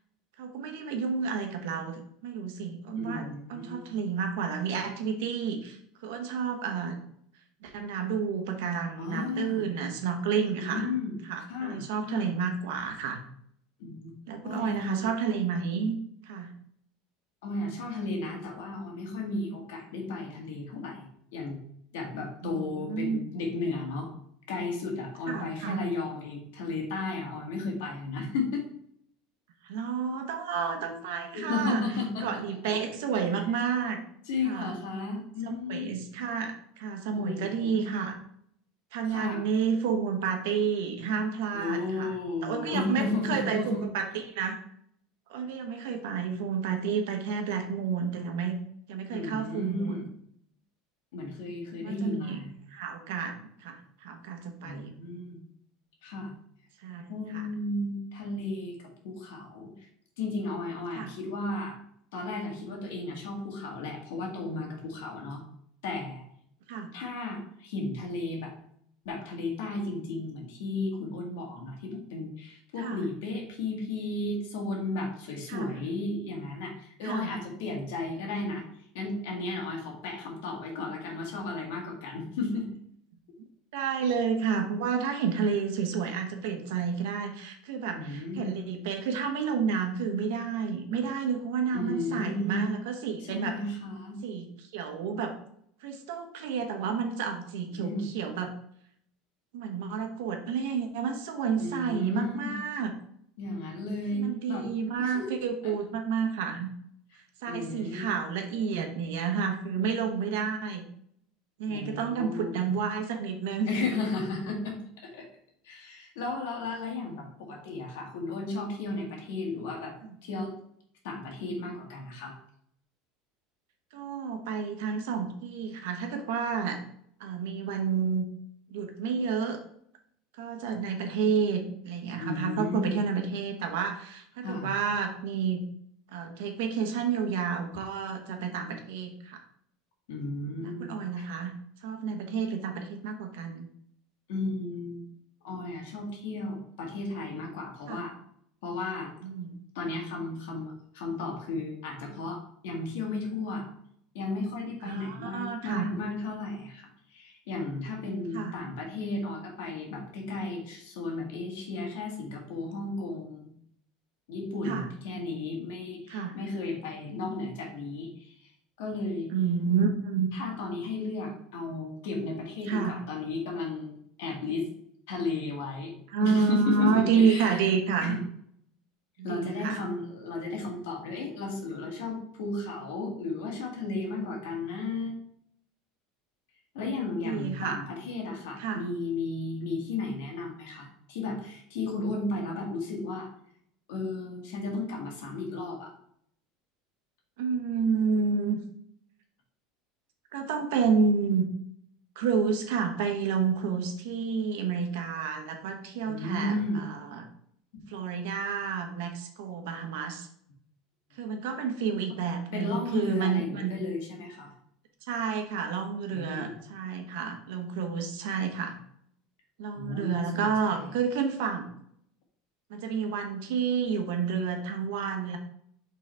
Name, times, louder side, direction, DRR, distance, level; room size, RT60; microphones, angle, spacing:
voice 1, 0.4-7.0 7.6-10.9 11.2-13.2 14.3-16.0 16.3-16.5 22.4-23.3 25.3-25.8 29.6-31.8 32.2-34.0 34.4-34.7 35.4-38.2 38.9-42.1 42.4-44.6 45.3-48.6 48.9-50.1 51.8-52.4 52.7-54.9 56.8-57.5 60.9-61.1 66.7-66.9 72.8-73.1 75.5-75.8 77.0-77.3 83.7-93.6 94.2-95.3 95.8-98.5 99.5-102.9 104.1-106.7 107.4-110.8 111.6-113.7 120.0-120.1 123.9-126.8 127.2-128.2 128.7-129.6 130.4-135.7 136.1-139.4 140.6-141.5 141.8-143.7 147.9-148.1 149.2-149.6 154.8-155.9 158.3-158.6 164.6-164.9 166.1-166.4 169.3-170.3 172.6-173.0 176.1-178.2 179.2-179.8 187.2-187.8 188.6-188.9 197.4-198.6 200.3-201.5 202.2-207.3 207.9-210.3 211.1-213.7 215.0-218.8 219.6-221.7 222.7-225.4, right 6 dB, 85° right, 5 dB, 1.1 m, -30 dB
voice 2, 3.0-3.9 9.0-9.7 10.6-11.2 11.5-12.3 13.8-14.1 14.4-15.1 17.4-21.6 21.9-24.1 24.5-28.6 31.3-32.3 34.3-35.9 37.1-37.9 39.1-39.4 41.5-43.8 49.1-50.1 51.1-52.5 54.6-55.4 56.0-56.3 57.1-58.8 59.0-59.7 60.2-61.8 62.1-65.4 65.8-66.2 66.9-68.5 69.1-78.6 78.9-82.7 87.9-88.6 91.7-92.7 93.3-94.2 97.7-98.1 101.6-102.5 103.4-104.7 105.0-105.3 107.5-108.1 111.7-112.8 113.7-115.3 115.6-119.9 120.2-120.5 121.0-122.3 132.2-133.0 134.4-134.7 140.1-141.2 144.3-145.1 145.4-148.1 148.6-149.1 149.8-153.7 154.1-163.5 164.3-168.3 168.8-169.3 170.3-173.9 174.2-174.7 175.1-175.9 176.2-177.7 178.0-178.2 179.2-185.1 186.7-193.3 193.9-195.9 206.1-206.9 207.7-207.8 212.5-214.5 216.1-216.5 219.7-220.9, left 3 dB, 90° left, 1 dB, 1.8 m, -34 dB
5.6 x 4.0 x 4.4 m, 0.68 s
supercardioid pair, 145°, 0 cm